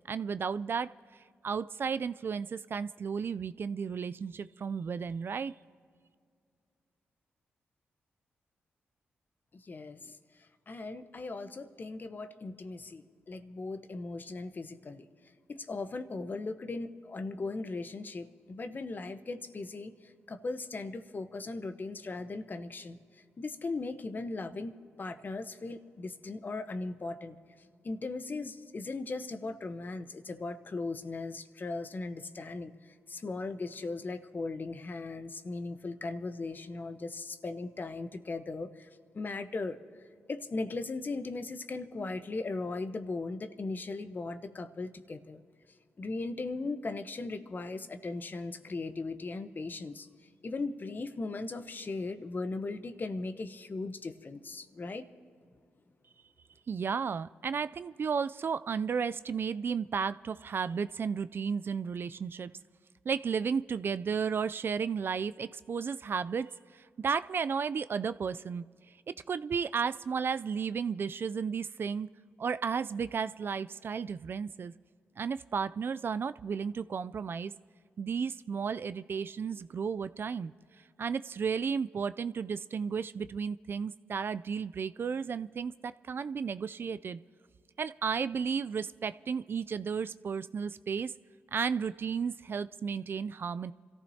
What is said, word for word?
And without that, outside influences can slowly weaken the relationship from within, right? Yes. And I also think about intimacy, like both emotional and physically. It's often overlooked in ongoing relationship, but when life gets busy, couples tend to focus on routines rather than connection. This can make even loving partners feel distant or unimportant. Intimacy is, isn't just about romance, it's about closeness, trust, and understanding. Small gestures like holding hands, meaningful conversation, or just spending time together matter. Its negligence intimacies can quietly erode the bond that initially brought the couple together. Reentering connection requires attention, creativity, and patience. Even brief moments of shared vulnerability can make a huge difference, right? Yeah, and I think we also underestimate the impact of habits and routines in relationships. Like living together or sharing life exposes habits that may annoy the other person. It could be as small as leaving dishes in the sink or as big as lifestyle differences. And if partners are not willing to compromise, these small irritations grow over time. And it's really important to distinguish between things that are deal breakers and things that can't be negotiated. And I believe respecting each other's personal space and routines helps maintain harmony.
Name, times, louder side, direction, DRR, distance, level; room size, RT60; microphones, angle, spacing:
voice 1, 0.1-0.9 1.4-5.5 56.7-62.5 63.1-68.6 69.3-72.1 72.4-74.7 75.2-77.5 78.0-80.5 81.0-87.2 87.8-91.1 91.5-93.7, right 6 dB, 55° right, 14 dB, 0.3 m, -33 dB
voice 2, 9.6-10.1 10.7-15.1 15.5-19.9 20.3-23.0 23.4-27.4 27.8-32.7 33.1-38.9 39.1-39.8 40.3-45.4 46.0-50.1 50.4-55.1, left 3 dB, 45° left, 9 dB, 1.0 m, -38 dB
27.0 x 14.5 x 2.8 m, 2.2 s
cardioid pair, 55°, 5 cm